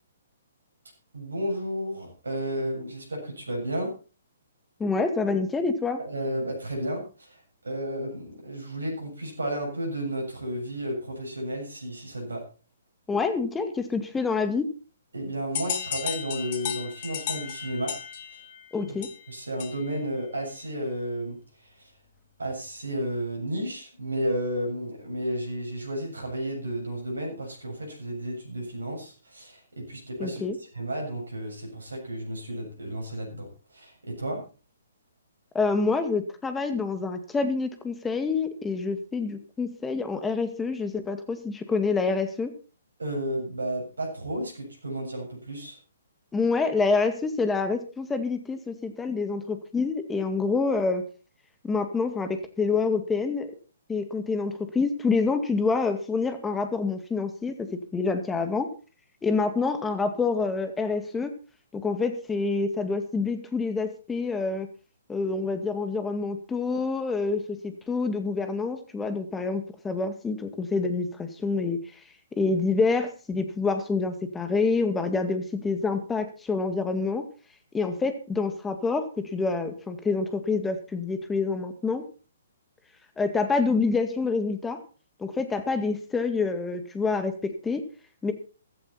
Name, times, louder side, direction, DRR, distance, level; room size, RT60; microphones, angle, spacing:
voice 1, 1.1-3.9 6.0-12.4 15.1-17.9 18.3-18.4 18.8-19.0 19.3-21.9 22.4-34.4 43.0-45.8, right 1 dB, 75° right, 0 dB, 7.3 m, -32 dB
voice 2, 4.8-6.0 13.1-14.7 18.7-19.1 30.2-30.6 35.5-42.5 46.3-51.0 51.6-53.5 53.9-58.7 59.2-61.3 61.7-64.7 65.1-71.8 72.4-77.2 77.7-82.0 83.2-84.8 85.2-87.8 88.2-88.3, left 4 dB, 10° left, 8 dB, 2.2 m, -27 dB
sound 1, 15.5-20.1, left 9 dB, 40° left, 2.6 m, -35 dB
15.5 x 13.5 x 4.3 m, 0.36 s
figure-of-eight pair, 125°, 0 cm